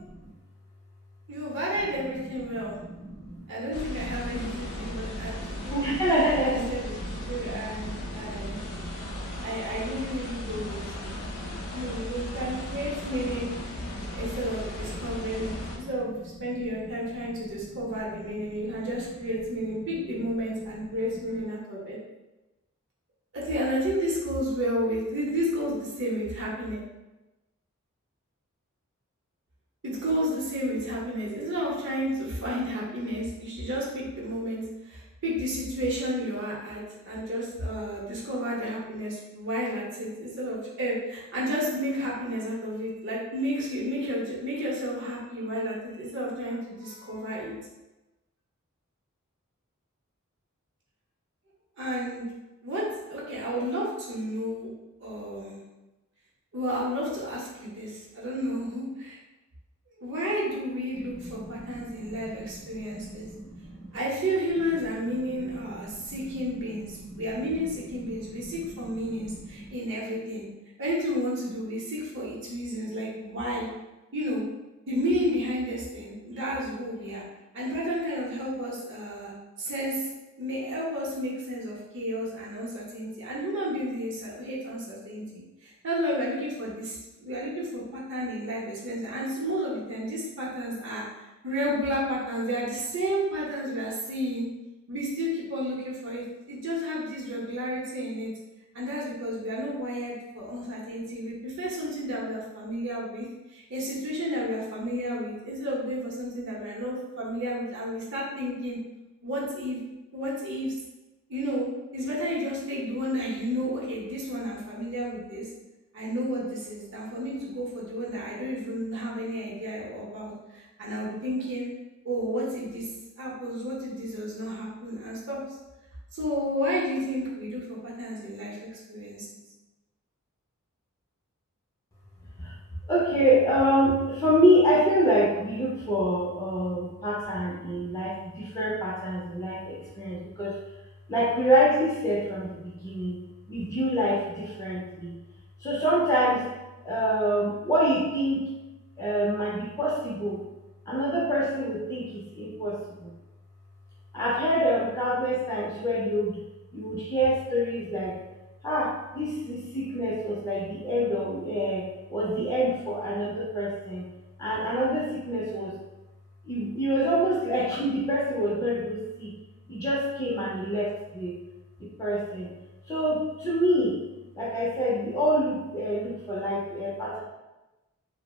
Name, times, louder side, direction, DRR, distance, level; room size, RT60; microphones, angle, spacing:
voice 1, 1.3-2.8 3.5-5.8 6.3-7.0 7.2-8.6 9.4-11.1 11.7-13.5 14.1-22.0 23.3-26.8 29.8-34.6 34.9-47.5 51.8-52.3 52.6-54.7 55.0-55.6 56.5-59.2 60.0-63.3 63.9-70.5 70.8-73.7 74.1-74.4 74.9-77.2 77.5-79.3 79.6-80.1 80.4-91.0 91.4-94.5 94.9-98.3 98.7-103.2 103.5-108.8 109.2-109.8 110.1-110.7 111.3-115.4 115.9-121.7 122.0-122.9 123.2-125.4 126.1-129.4, equal, 55° right, -5 dB, 0.7 m, -32 dB
voice 2, 2.5-3.4 4.3-6.7 6.9-9.5 10.6-11.9 13.8-14.2 15.1-15.4 15.8-15.9 17.2-17.5 18.6-18.7 61.0-61.1 61.3-62.3 62.6-63.9 65.8-66.2 67.0-67.2 68.1-68.2 68.4-68.5 69.6-69.7 132.4-132.5 132.9-140.5 141.1-143.2 143.5-145.1 145.6-146.5 146.8-148.4 149.0-150.4 150.9-153.1 154.1-156.4 156.7-158.1 158.6-161.8 162.1-164.0 164.4-165.7 166.4-169.3 169.7-171.3 171.8-172.5 172.9-174.0 174.4-177.2, equal, 15° left, -5 dB, 0.5 m, -27 dB
sound 1, 3.7-15.8, left 1 dB, 80° left, 0.5 m, -37 dB
3.1 x 2.0 x 2.2 m, 1.0 s
head